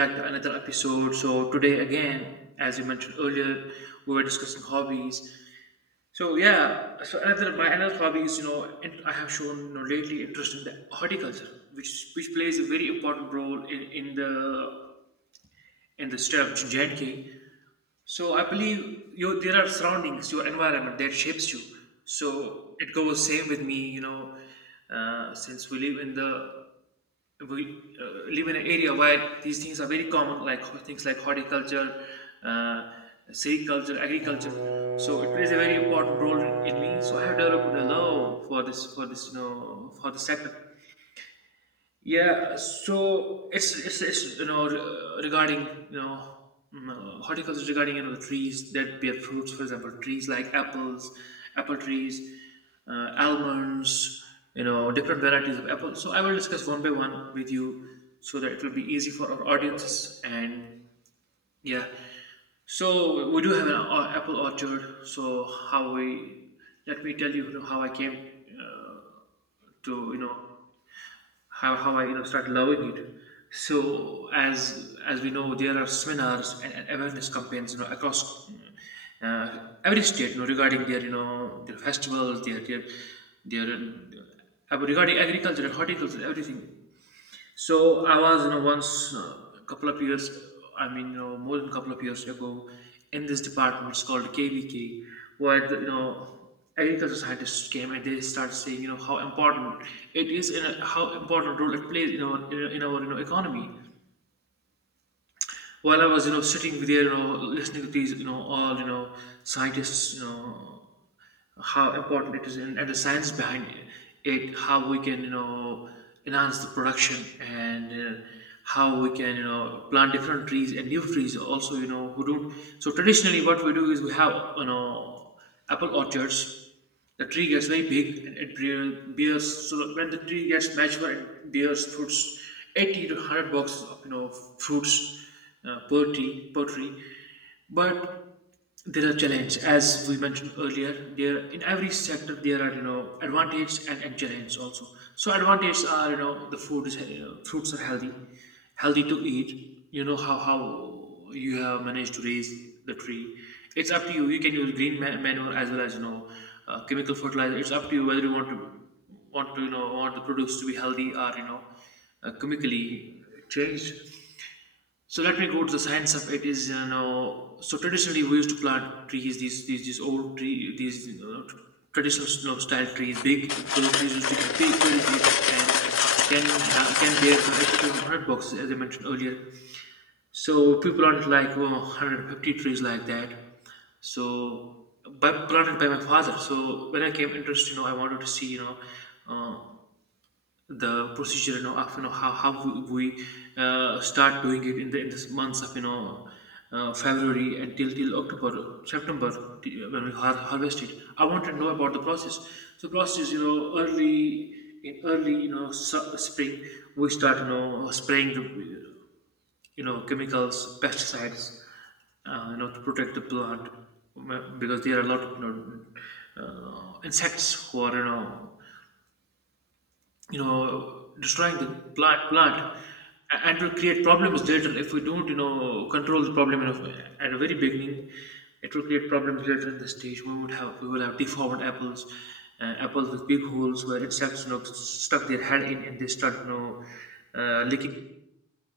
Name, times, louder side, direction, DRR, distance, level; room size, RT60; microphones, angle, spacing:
voice 1, 0.0-2.3 2.6-5.6 6.1-14.8 16.0-17.4 18.1-22.5 22.8-26.5 27.4-27.7 28.0-40.5 41.2-41.3 42.0-46.3 46.7-52.6 52.9-57.7 58.2-60.7 61.6-62.4 62.7-66.3 66.9-68.2 68.5-69.0 69.8-70.4 70.9-71.2 71.5-84.3 84.7-86.7 87.1-89.4 89.7-96.3 96.8-103.7 105.4-110.8 111.6-116.0 116.3-126.5 127.2-134.3 134.6-138.0 138.9-149.5 149.9-152.5 152.9-158.7 159.3-161.9 162.2-163.0 163.3-164.6 165.1-171.4 171.9-175.2 175.5-180.0 180.3-183.3 183.7-184.6 185.0-189.6 190.7-199.4 199.6-208.9 209.8-211.9 212.2-213.6 214.2-218.8 220.3-221.7 222.0-228.4 228.7-237.9, right 2 dB, 45° right, 5 dB, 3.1 m, -28 dB
Brass instrument, 34.2-38.5, right 4 dB, 70° right, 1.7 m, -28 dB
sound 1, 173.1-178.1, left 7 dB, 60° left, 1.1 m, -24 dB
29.5 x 22.5 x 8.8 m, 0.78 s
head